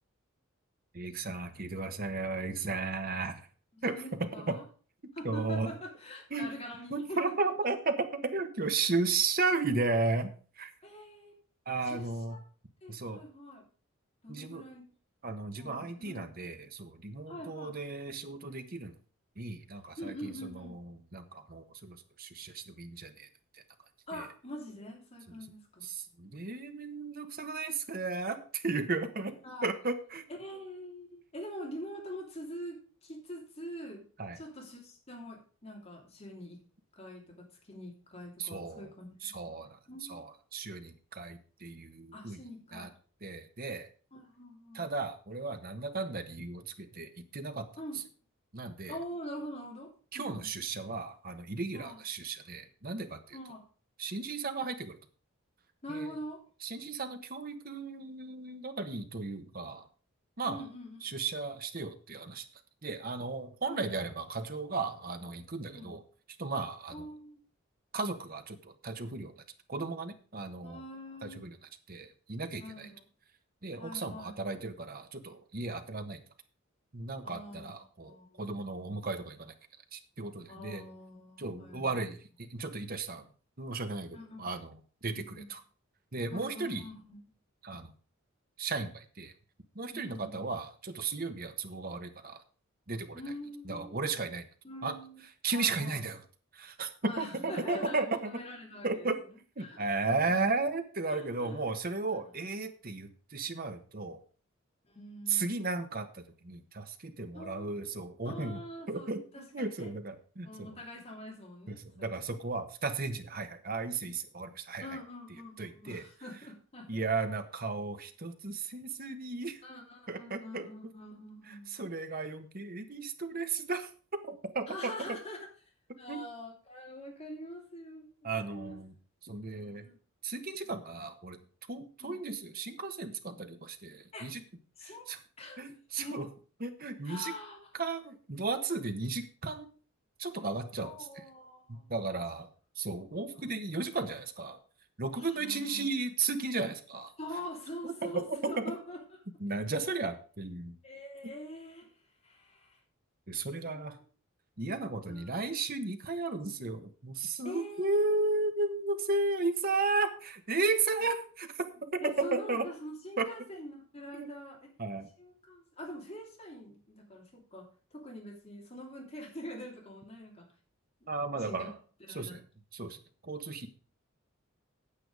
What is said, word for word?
익사,聞いてくださいよ、익사。ど今日、うなるがらみ今日出社日で、えー、出社あの、ってはいそはい。どう、自分、のぐらい、あの、自分 はい、ど アイティー んなんで、そう、リモートはいはで仕事できるのに、なんかい。うんうん最近そうんうん。の、なんかもうそろそろ出社してもいいんじゃねえのみたいな感じあ、で、マジでそういうそうそう、感じですか？すげえめんどくさくないっすかっていう。あ、えー、え、でもリモートも続きつつ、はい。ちょっと出社もなんか週にいっかいとか月にいっかいとかそういうそう、感じですか？そうなん、うん。そう、週にいっかいっていうあ、週に風に1回。なって、で、はいはただ、俺はなんだかんだ理由をつけて行ってなかったいはい。うん。んですよ。なんで、おー、なるほど、なるほど。うん。今日の出社は、あの、イレギュラーなは出社で、なんでかってい、いうと、は新人さんが入ってくると。い。なるほで、ど。新人さんの教育係というか、うんうんうまあ、ん。出社してよっていう話になって、で、あの、本来であれば課長が、あの、行くんだけうん。ど、ちょっとまあ、あの、うん家族がちょっと体調不良になっちゃって、子供がね、あはの、体調不良になっちゃって、いなきゃいい。なるほど。けないと。で、はい奥さんも働いてるから、ちょっと家開けられないんだと。なんかあったあら、こう、子供のお迎えとか行かなきゃいけないし、っていうことで、あ、あで、ちあ、ょっとはいはい。悪い、ちょっといたしさん、申し訳ないけど、うんうん。あの、出てくれと。で、もう一うんうんう人、んあの、社員がいて、もう一人の方は、ちょっと水曜日は都合が悪いから、出てこれうん。うないんだと。だから、俺しかいないんだと。ん。うあ、ん。君しかいないんだよ。ああ。あ、褒められたわけですね。えーってなるけど、もうそれをえーって言ってしまうと、うん。次何かあった時に助けてもらう、そう、恩を。ああ、そう、確かにそう、だね。から、そお、おう、互い様ですもんね。そうだからそこは二つ返事で、はいはい、ああ、いいっすよ、いいっすよ、わかりました、はいうんうんはいって言っとうんうん。いて、嫌な顔一つせずに、うんうんうんうんうんうんうんうん。それが余計にストレスだ。ああ、わかる、わかりますよ。わあかります。の、そんで、通勤時間が俺遠、遠いんですよ。新幹線使ったりとかして、にじゅう、新幹線。そう、にじかん、ドアツーでにじかんちょっとかかっちゃうんですね。だから、そう、往復でよじかんじゃないですか。ろくぶんのいちにち通勤じゃないですか。そうそうそうそう。なんじゃそりゃっていう。ええで、それが嫌なことに来週にかいあるんですよ。もうすげえめえんどくせえよ、いくさーいくさえ、その、だその新幹線に乗ってる間、え、ーはい。新幹線、あ、でも正社員だから、そっか、特に別にその分手当が出るとかもないのか、ああ、まあだ新幹線乗っから、てる間。そうですね。そうですね。交通費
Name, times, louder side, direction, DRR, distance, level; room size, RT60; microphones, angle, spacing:
voice 1, 0.9-3.4 3.8-4.6 5.2-5.7 6.3-6.5 6.9-10.3 10.6-10.7 11.7-12.4 12.9-13.2 14.3-14.6 15.2-18.9 19.4-23.3 25.8-29.3 29.6-30.2 34.2-34.4 38.4-38.9 39.2-39.8 40.1-42.4 42.7-42.9 43.2-43.9 44.7-47.7 48.5-48.9 50.1-53.4 54.0-55.0 55.9-56.1 56.6-59.8 60.4-60.6 61.0-62.5 62.8-66.0 66.4-66.9 67.9-69.3 69.7-70.8 71.2-71.6 71.9-72.9 73.6-76.2 76.9-79.5 79.9-80.8 81.4-83.2 83.6-84.7 85.0-85.6 86.1-86.8 87.6-87.9 88.6-89.3 89.7-92.4 92.9-93.2 93.6-94.5 94.8-94.9 95.4-96.2 96.5-96.9 97.2-98.3 98.8-99.2 99.6-104.2 105.3-108.6 108.9-110.7 111.7-114.9 115.6-116.0 116.9-119.6 120.1-120.7 121.5-123.9 124.2-124.9 126.1-126.2 128.2-128.9 129.2-129.8 130.2-131.4 131.7-134.4 134.8-135.2 135.6-136.3 136.6-137.3 137.8-139.7 140.2-141.0 141.7-142.5 142.8-144.6 145.0-147.1 148.0-148.4 149.4-150.7 153.3-154.0 154.6-161.7 161.9-162.6 163.2-163.3 164.2-164.3 164.8-165.1 171.1-171.7 172.1-172.4 172.7-173.7, right 3 dB, 45° right, 7 dB, 1.3 m, -34 dB
voice 2, 3.7-4.6 5.1-7.2 10.8-11.3 11.8-12.4 12.8-13.6 14.2-14.8 15.6-16.3 17.3-17.7 20.0-20.8 24.1-25.9 29.4-29.7 30.4-34.0 34.3-36.6 36.9-39.4 39.9-40.2 42.1-42.9 44.1-44.9 47.8-48.0 48.9-50.5 51.7-52.0 53.3-53.6 55.8-56.4 60.5-61.0 63.7-63.9 65.7-65.9 66.9-67.4 70.6-71.4 72.6-73.0 73.8-74.6 77.2-79.0 80.5-82.0 84.1-84.5 85.1-85.5 86.3-87.2 89.9-90.4 93.1-94.1 94.6-95.2 95.5-96.0 97.0-99.1 99.6-99.8 100.1-100.2 101.1-101.6 102.1-102.2 104.8-105.8 107.3-107.8 108.2-109.9 110.4-112.1 114.8-117.0 119.6-121.7 124.7-125.5 126.0-128.1 128.4-128.8 129.5-130.0 132.0-132.2 134.1-134.3 134.8-135.0 135.4-135.7 136.0-136.3 137.0-137.7 140.8-142.2 143.3-143.4 145.2-145.9 147.2-149.0 150.8-151.9 152.2-152.8 153.6-154.0 155.1-155.3 157.4-158.3 162.0-164.7 165.2-170.5 171.0-171.7 172.0-172.4, equal, 30° left, -1 dB, 2.9 m, -44 dB
8.8 x 8.8 x 4.9 m, 0.40 s
head